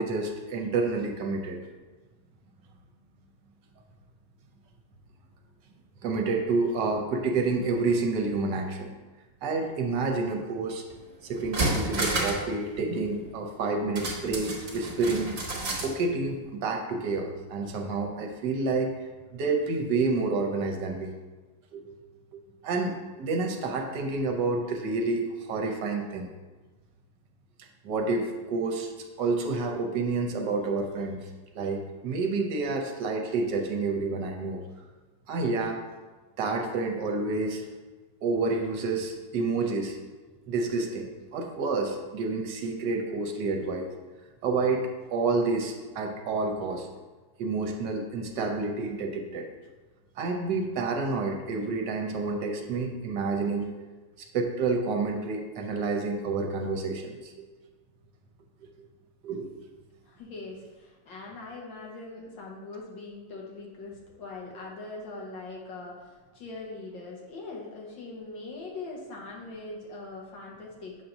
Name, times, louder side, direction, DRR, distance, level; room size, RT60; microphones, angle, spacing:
voice 1, 0.0-1.6 6.0-8.9 9.4-10.8 11.2-15.3 15.8-18.9 19.3-21.2 21.7-21.8 22.6-26.3 27.6-28.9 29.2-31.3 31.5-34.6 35.3-35.8 36.4-37.6 38.2-40.0 40.5-43.9 44.4-46.9 47.4-49.5 50.2-53.7 54.3-57.5 59.2-59.5, right 3 dB, 70° right, 3 dB, 1.3 m, -29 dB
sound 1, 10.9-11.0 11.3-12.5 12.8-12.9 14.0-15.9 16.3-16.4, right 2 dB, 40° right, 1.3 m, -30 dB
voice 2, 60.0-71.0, left 3 dB, 85° left, -2 dB, 1.9 m, -41 dB
7.3 x 2.6 x 5.8 m, 1.3 s
omnidirectional pair, 2.0 m